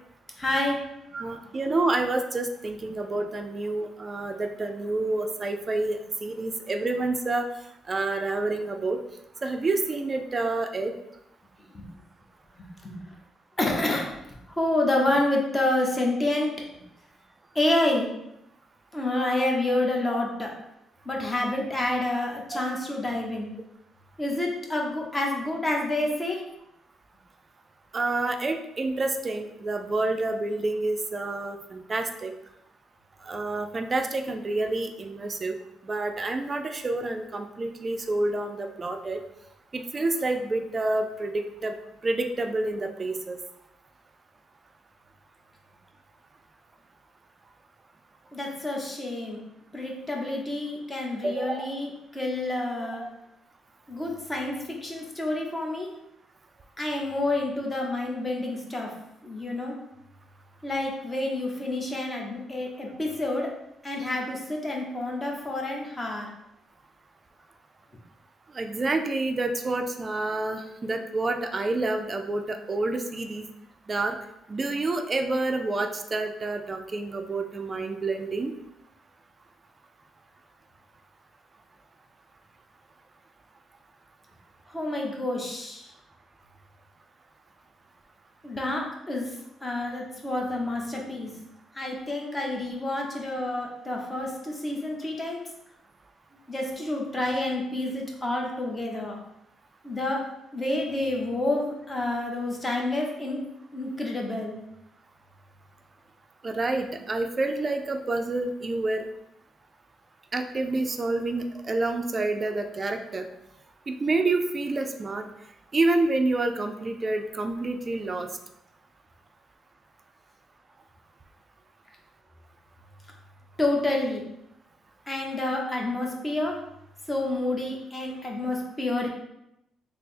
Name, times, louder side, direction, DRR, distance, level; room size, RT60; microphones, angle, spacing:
voice 1, 0.4-0.8 11.7-11.8 12.8-13.0 13.6-14.1 14.5-16.5 17.5-18.1 18.9-20.5 21.1-23.5 24.2-26.4 48.3-49.4 49.7-53.0 53.9-55.9 56.8-58.9 59.2-59.8 60.6-63.5 63.8-66.3 84.7-85.9 88.4-89.3 89.6-91.3 91.7-95.4 96.5-99.2 99.8-100.2 100.5-103.4 103.7-104.6 123.6-124.2 125.1-126.6 127.1-129.1, left 1 dB, 20° left, 0 dB, 0.8 m, -28 dB
voice 2, 1.1-7.5 7.9-9.0 9.4-10.9 22.5-22.6 27.9-32.3 33.3-35.5 35.9-39.2 39.7-41.7 42.0-43.4 51.2-51.7 53.0-53.1 68.6-73.4 73.9-74.2 74.5-78.5 106.4-109.0 110.3-113.2 113.9-115.2 115.7-118.3, right 2 dB, 35° right, 5 dB, 0.4 m, -28 dB
3.3 x 2.0 x 4.2 m, 0.85 s
cardioid pair, 90°, 0 cm